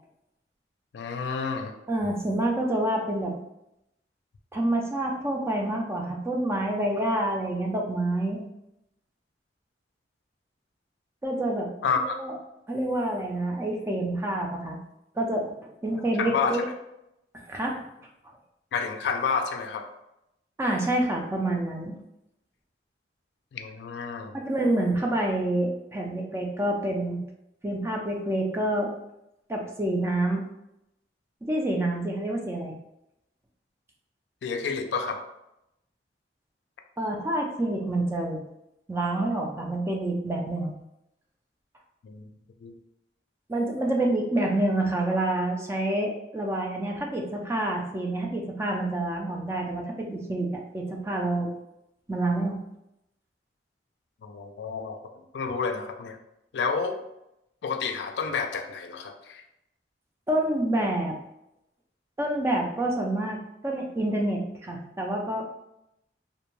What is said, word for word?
อืมเอ่อส่วนมากก็จะว่าเป็นแบบธรรมชาติทั่วไปมากกว่าค่ะต้นไม้ใบหญ้าอะไรอย่างเงี้ยดอกไม้ก็จะแบบอ่าก็เขาเรียกว่าอะไรนะไอ้เฟรมภาพอะค่ะก็จะเป็นเฟรมคันเวาดใช่ล็กไหมๆค่ะหมายถึงคันวาดใช่ไหมครับอ่าใช่ค่ะประมาณนั้นอืมันจะมเป็นเหมือนผ้าใบแผ่นเล็กๆก็เป็นเฟรมภาพเล็กๆก็กับสีน้ำไม่ใช่สีน้ำสิเขาเรียกว่าสีอะไร สีอะคริลิกป่ะครับเอ่อถ้าอะคริลิกมันจะล้างไม่ออกค่ะมันเป็นอีกแบบหนึ่งอืมมันจะมันจะเป็นอีกแบบหนึ่งนะคะเวลาใช้ระบายอันเนี้ยถ้าติดเสื้อผ้าสีเนี้ยถ้าติดเสื้อผ้ามันจะล้างออกได้แต่ว่าถ้าเป็นอะคริลิกอะติดเสื้อผ้าเรามันล้างไม่ออกอ๋อเพิ่งรู้เลยนะครับเนี่ยแล้วปกติหาต้นแบบจากไหนเหรอครับต้นแบบต้นแบบก็ส่วนมากก็ในอินเทอร์เน็ตค่ะแต่ว่าก็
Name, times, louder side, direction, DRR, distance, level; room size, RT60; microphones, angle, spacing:
voice 1, 0.9-1.7 11.8-12.2 16.2-16.6 18.7-19.9 23.5-24.3 34.4-35.2 42.0-42.3 42.6-42.7 54.2-55.0 55.3-56.2 56.5-57.0 57.6-59.4, left 5 dB, 70° left, 6 dB, 0.3 m, -29 dB
voice 2, 1.9-3.3 4.5-8.4 11.2-11.7 12.0-12.4 12.7-14.8 15.2-15.5 15.8-16.7 17.3-17.8 20.6-22.0 24.3-27.2 27.6-28.9 29.5-30.4 31.4-32.7 37.0-38.4 38.9-40.7 43.5-51.5 52.1-52.6 60.3-61.1 62.2-65.4, right 1 dB, 15° right, 0 dB, 0.3 m, -27 dB
2.6 x 2.1 x 2.9 m, 0.85 s
head